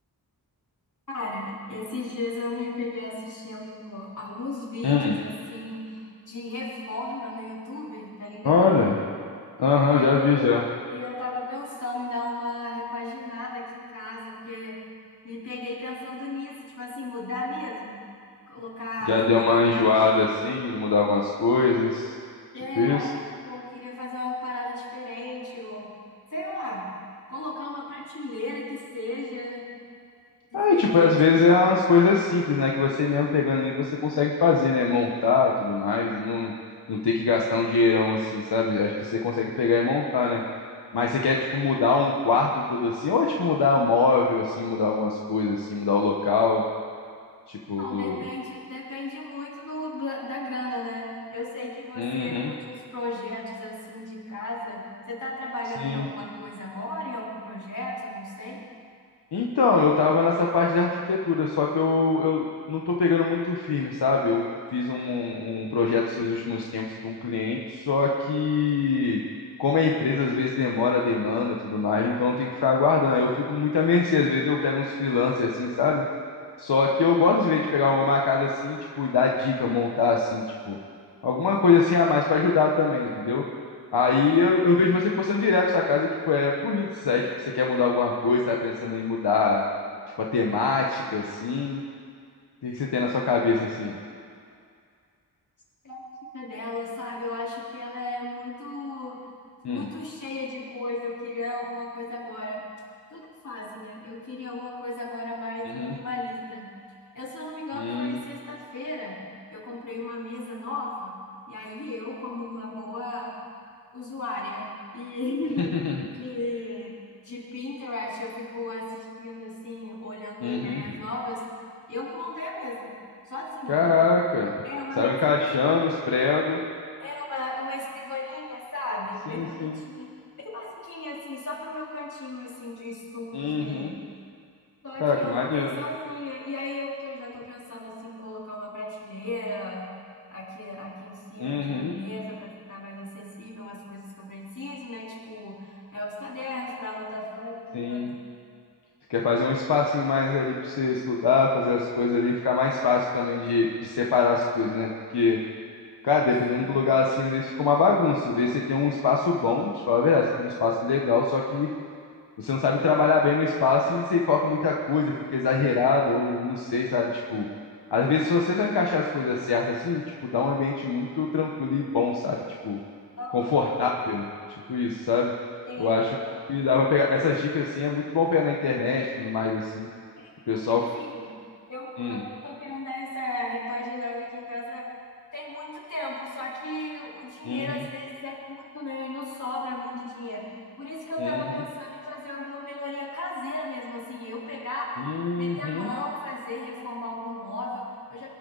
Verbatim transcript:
Cara, esses dias eu me peguei assistindo alguns vídeos Hum, assim de reforma no YouTube, tá ligado? olha. Aham, já vi já. E eu tava pensando em dar uma repaginada aqui em casa, porque me peguei pensando nisso, tipo assim, mudar mesmo, colocar, Já deu fazer uma enjoada mais. assim, de mudar umas coisas. Tipo É, isso? tipo, eu queria fazer uma parada diferente, ou sei lá, colocar uma prateleira que seja Aí, tipo, às diferente. vezes é umas coisas simples, né? Que você mesmo pegando ali, você consegue fazer, né? Montar, tudo mais, não, não ter que gastar um dinheirão assim, sabe? Acho que você consegue pegar e montar, né? Mas você quer, tipo, mudar um quarto todo assim, ou, tipo, mudar um móvel, assim, mudar algumas coisas, assim, mudar o local, tipo, Não, do... depende, depende muito do, da, da grana, né? Eu sei que você Uhum. curte uns projetos assim de casa. Você está trabalhando em Sim. alguma coisa agora, em algum projeto? Não sei. Então, eu tava nessa parte de arquitetura, só que eu, eu não tô pegando muito firme, sabe? Eu fiz um, um projeto esses últimos tempos para um cliente, só que como a empresa às vezes demora, demanda e tudo mais, então eu tenho que ficar aguardando. Eu fico muito à mercê, às vezes eu pego uns freelancers assim, sabe? Só que eu gosto de ver de pegar uma casa assim, tipo, e dar dica, montar assim, tipo, alguma coisa assim a mais para ajudar também, entendeu? Aí eu, eu vejo você postando direto sua casa, tipo, é bonito isso aí, tipo, você quer mudar alguma coisa, tá pensando em mudar, tipo, a temática, assim. O que que você tem na sua cabeça, assim? Estética dela, sabe? Eu acho que ela é muito, Hum, muito cheia de coisa. Eu queria alguma coisa agora. Tudo é fácil, né? Eu queria alguma coisa agora mais uhum, minimalista. Eu, se eu não me engano, foi hum, sexta-feira. Eu comprei uma mesa nova. E aí eu, como uma boa usuária e de, de Pinterest, eu fico assistindo assim, olhando uhum. ideias novas, eu que montei a mesa, sozinha. Caraca, É uma saiu mesinha, encaixando os pregos. é uma, uma escrivaninha, sabe? Bem Sim, sim. bonitinha, bem basiquinha assim, só pro meu cantinho assim de estudos Uhum. mesmo. Só que Cara, que eu montei maneiro. sozinha. E aí eu tô- já tô pensando assim, em colocar uma prateleira aqui, aqui em cima de Uhum. mesa para ficar mais acessível as coisas que eu preciso, né? Tipo, é, os cadernos para anotações. Sim. Você quer fazer um espacinho mais ali pra você estudar, fazer as coisas ali, ficar mais fácil também de, de separar as coisas, né? Porque cara, dependendo do lugar assim, às vezes fica uma bagunça. Às vezes você tem um espaço bom, te falar a verdade, você tem um espaço legal, só que você não sabe trabalhar bem no espaço e você coloca muita coisa, fica exagerado, ou não sei, sabe? Tipo, às vezes se você não encaixar as coisas certas assim, tipo, dá um ambiente muito tranquilo e bom, sabe? Tipo, confortável, tipo isso, sabe? Eu Sim. acho que dá pra pegar essas dicas assim, é muito bom pegar na internet e tudo mais assim. O E pessoal. assim, eu, Hum, eu tô querendo dar essa repaginada aqui em casa tem muito tempo, só que o dinheiro às uhum, vezes é curto, né? E não sobra muito dinheiro. Por isso que eu tava uhum, pensando em fazer alguma melhoria caseira mesmo, assim, eu pegar, meter a uhum. mão, fazer, reformar algum móvel. Eu já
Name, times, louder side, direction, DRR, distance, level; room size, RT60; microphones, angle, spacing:
voice 1, 1.1-8.9 9.8-10.5 10.9-14.8 15.2-18.0 18.5-20.3 22.5-23.1 23.4-25.9 26.3-26.9 27.3-29.6 30.5-31.2 47.8-58.6 77.3-77.5 84.0-84.3 84.7-85.1 95.8-96.0 96.3-99.2 99.6-102.6 103.1-106.7 107.1-109.2 109.5-111.2 111.5-113.3 113.9-115.8 116.1-116.9 117.2-121.4 121.9-123.0 123.3-123.8 124.6-125.8 127.0-130.1 130.5-134.0 134.8-139.9 140.3-148.1 156.5-156.7 173.2-173.6 175.7-176.4 180.2-181.3 181.7-184.9 185.3-195.0 195.4-198.3, left 2 dB, 50° left, -5 dB, 3.9 m, -35 dB
voice 2, 4.8-5.2 8.4-8.9 9.6-10.6 19.1-22.2 22.8-23.0 30.5-36.5 36.9-40.4 40.9-46.6 47.5-48.2 52.0-52.5 55.8-56.1 59.3-64.4 64.7-69.2 69.6-76.0 76.6-80.8 81.2-83.4 83.9-87.3 87.5-89.6 90.2-91.8 92.6-94.0 99.6-99.9 105.7-106.0 107.7-108.2 115.7-116.0 120.4-120.8 123.7-124.5 125.0-126.6 129.4-129.8 133.3-133.9 135.0-135.7 141.4-142.0 147.7-148.1 149.1-155.4 156.0-161.7 162.4-167.5 167.9-172.8 173.3-174.3 174.7-175.3 175.8-176.1 176.5-179.9 180.5-180.9 182.0-182.2 187.4-187.8 191.2-191.6 195.1-195.9, left 5 dB, 75° left, 0 dB, 1.2 m, -23 dB
23.0 x 12.0 x 4.0 m, 2.2 s
wide cardioid pair, 95°, 40 cm